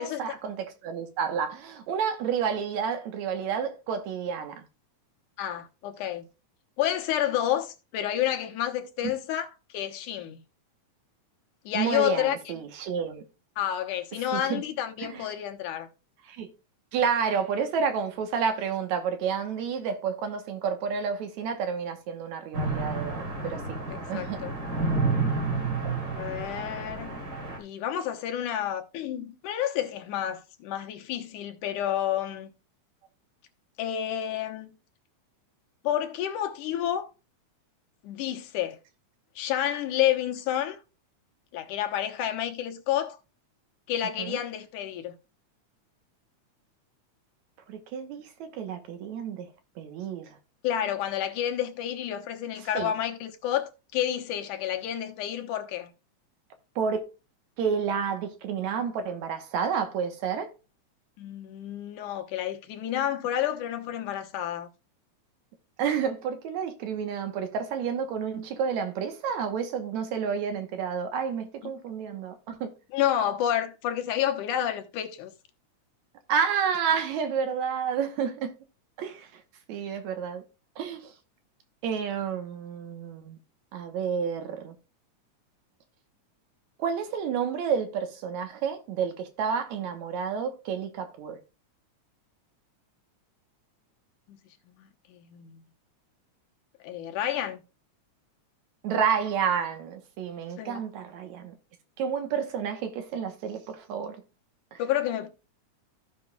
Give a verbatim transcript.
Eso es Esa. descontextualizarla. Una rivalidad, rivalidad cotidiana. Ah, ok. Pueden ser dos, pero hay una que es más extensa, que es Jim. Y hay Muy otra bien, que... sí, Jim. Ah, ok. Si no, Andy también podría entrar. Claro, por eso era confusa la pregunta, porque Andy después cuando se incorpora a la oficina termina siendo una rivalidad, de- pero sí. Exacto. A ver. Y vamos a hacer una... Bueno, no sé si es más, más difícil, pero... eh, ¿por qué motivo dice Jan Levinson, la que era pareja de Michael Scott, que la Ujú. querían despedir? ¿Por qué dice que la querían despedir? Claro, cuando la quieren despedir y le ofrecen el cargo a Sí, Michael Scott, ¿qué dice ella? ¿Que la quieren despedir por qué? porque la discriminaban por embarazada, ¿puede ser? Mm, No, que la discriminaban por algo, pero no por embarazada. ¿Por qué la discriminaban? ¿Por estar saliendo con un chico de la empresa? ¿O eso no se lo habían enterado? Ay, me estoy confundiendo. No, por, porque se había operado a los pechos. Ah, es verdad. Sí, es verdad. Em, a ver, ¿cuál es el nombre del personaje del que estaba enamorado Kelly Kapoor? ¿Cómo se llama? Em, eh, Ryan. Ryan, sí, me Sí. encanta Ryan. Es- qué buen personaje que es en la serie, por favor. Yo creo que me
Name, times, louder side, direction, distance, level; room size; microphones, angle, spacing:
voice 1, 0.0-4.7 9.0-9.1 11.7-13.2 14.3-14.6 15.0-15.3 16.3-16.5 16.9-23.8 24.1-24.4 44.2-44.4 47.7-49.5 49.8-50.4 52.7-52.9 56.8-57.0 57.6-60.5 65.8-72.7 76.3-78.5 79.0-79.4 79.7-80.4 80.8-81.1 81.8-83.4 83.7-84.8 86.8-91.4 98.8-101.6 102.0-104.2 104.7-104.8, right 7 dB, 75° right, 2.3 m, -30 dB
voice 2, 5.4-6.2 6.8-9.5 9.7-10.4 11.7-12.4 13.6-15.9 23.9-24.6 26.1-27.2 27.6-32.5 33.8-34.7 35.8-37.1 38.0-38.8 39.4-40.8 41.5-43.2 43.9-45.1 50.6-55.9 61.2-64.7 72.9-75.3 94.3-94.4 94.8-95.6 96.8-97.6 100.6-100.8 104.8-105.3, left 11 dB, 90° left, 2.5 m, -30 dB
sound 1, 22.5-27.6, right 3 dB, 35° right, 2.4 m, -30 dB
15.5 x 5.3 x 2.3 m
omnidirectional pair, 3.5 m